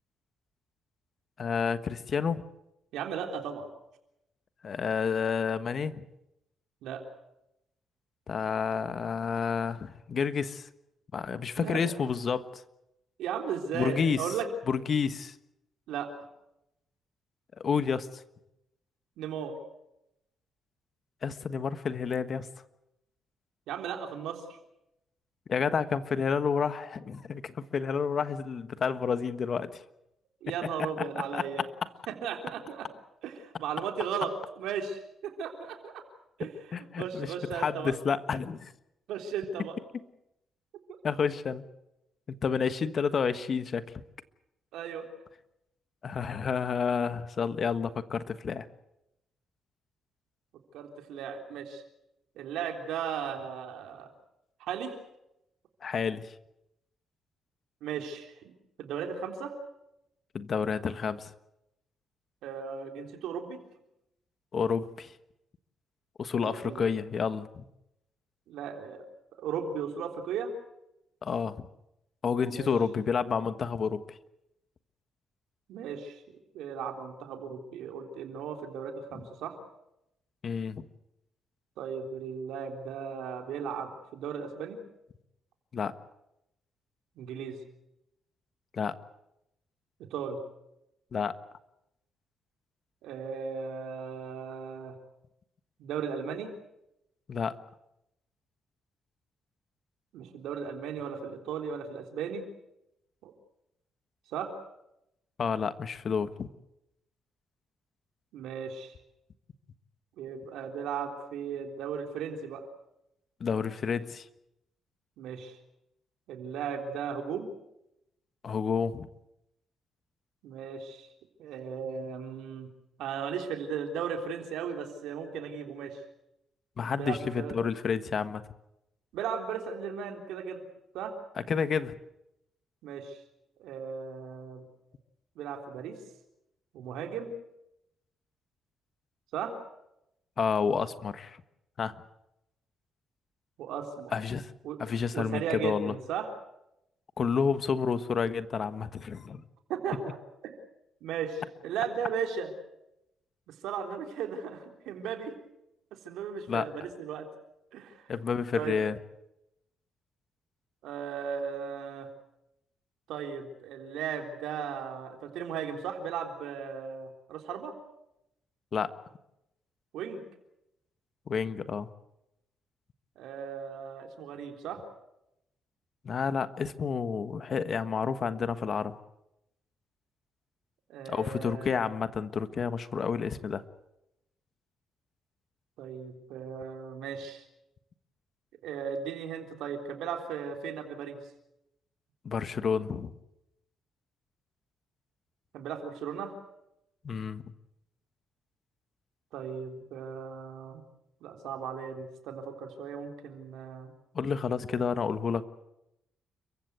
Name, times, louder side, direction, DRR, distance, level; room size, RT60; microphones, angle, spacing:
voice 1, 1.4-2.4 4.6-6.0 8.3-10.7 11.1-12.6 13.7-14.3 14.7-15.3 17.6-18.2 21.2-22.5 25.5-29.8 31.3-31.4 36.7-38.7 41.0-41.6 42.3-43.8 46.0-48.6 55.8-56.3 60.3-61.3 64.5-65.1 66.2-67.6 71.2-71.7 72.2-74.2 80.4-80.8 85.7-85.9 88.7-88.9 91.1-91.4 97.3-97.5 105.4-106.5 113.4-114.2 118.4-119.1 126.8-128.4 131.5-131.9 140.4-141.4 141.8-141.9 144.1-144.5 144.8-145.9 147.2-149.4 156.5-156.7 158.1-159.0 168.7-168.9 171.3-171.9 176.0-178.9 181.0-183.6 192.2-193.1 197.0-197.4 204.1-205.4, left 6 dB, 55° left, 12 dB, 1.4 m, -30 dB
voice 2, 2.9-3.7 6.8-7.0 11.6-11.8 13.2-14.5 15.9-16.1 19.2-19.6 23.7-24.6 30.4-31.6 32.1-32.9 33.2-36.0 36.4-36.5 37.0-37.9 39.1-39.8 44.7-45.1 50.7-51.8 52.4-54.1 54.6-55.0 57.8-59.5 62.4-63.6 66.4-66.9 68.5-69.0 69.4-70.5 72.5-72.7 75.7-76.2 76.5-79.6 81.8-84.8 87.2-87.6 90.0-90.4 93.0-95.0 95.8-96.5 100.1-102.4 103.2-103.3 104.3-104.5 108.3-108.9 110.2-112.6 115.2-115.6 116.3-117.5 120.4-121.1 121.4-122.7 123.0-126.0 126.9-127.6 129.1-130.6 130.9-131.2 132.8-133.2 133.6-134.6 135.4-136.0 136.7-137.3 139.3-139.6 143.6-144.1 144.6-144.8 145.1-146.3 149.7-150.2 150.4-150.5 151.0-152.5 153.5-155.4 156.0-157.3 157.7-158.1 158.5-158.8 160.8-162.1 163.1-167.7 169.9-170.2 173.2-174.8 180.9-181.8 185.8-187.4 188.6-191.2 195.5-196.3 199.3-200.8 201.2-203.9, right 7 dB, 80° right, 4 dB, 3.7 m, -36 dB
30.0 x 15.5 x 8.1 m, 0.86 s
supercardioid pair, 70°, 0 cm